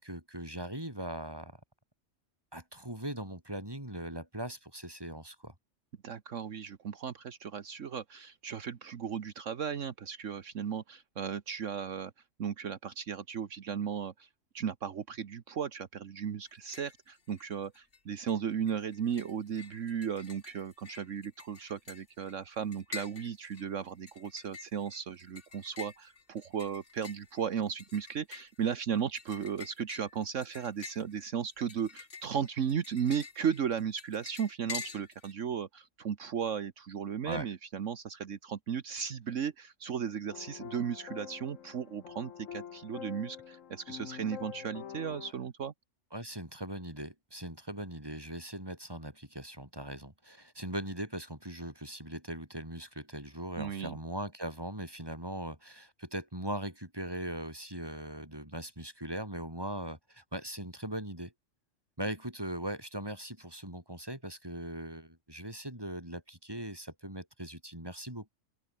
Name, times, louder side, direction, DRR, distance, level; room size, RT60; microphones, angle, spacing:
voice 1, 0.0-1.6 2.5-5.5 37.2-37.5 46.1-61.3 62.0-68.3, right 1 dB, 15° right, 5.4 m, -40 dB
voice 2, 6.0-12.1 12.4-14.3 14.5-45.7 53.6-53.9, right 7 dB, 70° right, 1.5 m, -35 dB
sound 1, 16.5-17.0 17.3-18.0 18.3-35.3, left 4 dB, 45° left, 1.7 m, -48 dB
sound 2, 40.3-45.3, left 8 dB, 75° left, 1.4 m, -46 dB
open air
omnidirectional pair, 1.3 m